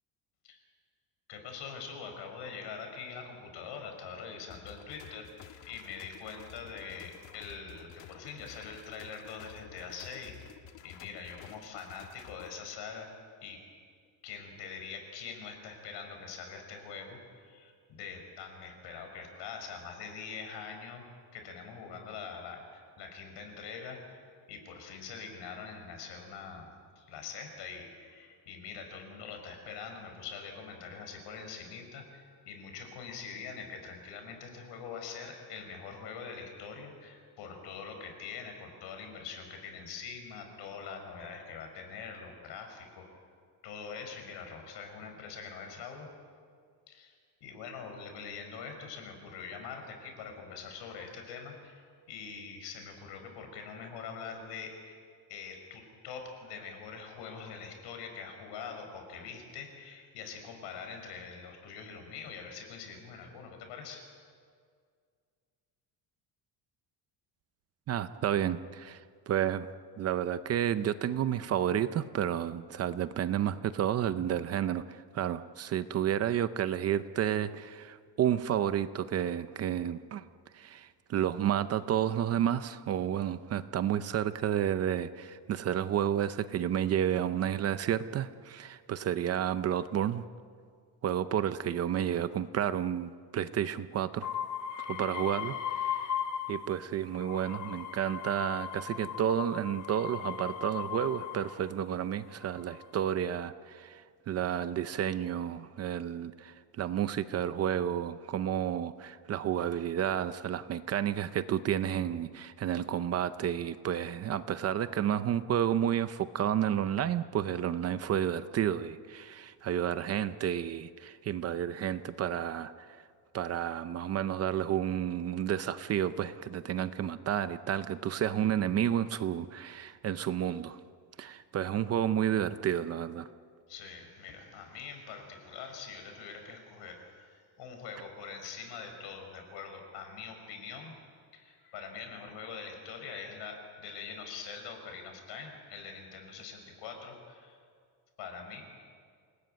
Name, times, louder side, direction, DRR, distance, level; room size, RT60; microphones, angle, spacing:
voice 1, 1.3-5.3 5.7-10.3 10.8-13.1 13.4-13.6 14.2-24.2 24.5-43.1 43.6-46.1 46.9-47.1 47.4-51.8 52.1-55.0 55.3-64.1 133.7-140.9 141.3-147.6 148.2-148.6, left 6 dB, 75° left, 5 dB, 6.0 m, -44 dB
sound 1, 4.5-12.5, left 10 dB, 90° left, 1.8 m, -51 dB
voice 2, 67.9-69.7 70.0-80.3 80.5-90.3 91.0-94.3 94.8-96.1 96.5-123.0 123.3-130.8 131.2-133.3, right 10 dB, 35° right, 13 dB, 0.6 m, -31 dB
sound 2, 94.2-96.8 97.1-101.7 102.4-103.0, left 9 dB, 50° left, 3.1 m, -37 dB
28.0 x 19.5 x 9.2 m, 2.1 s
cardioid pair, 180°, 42 cm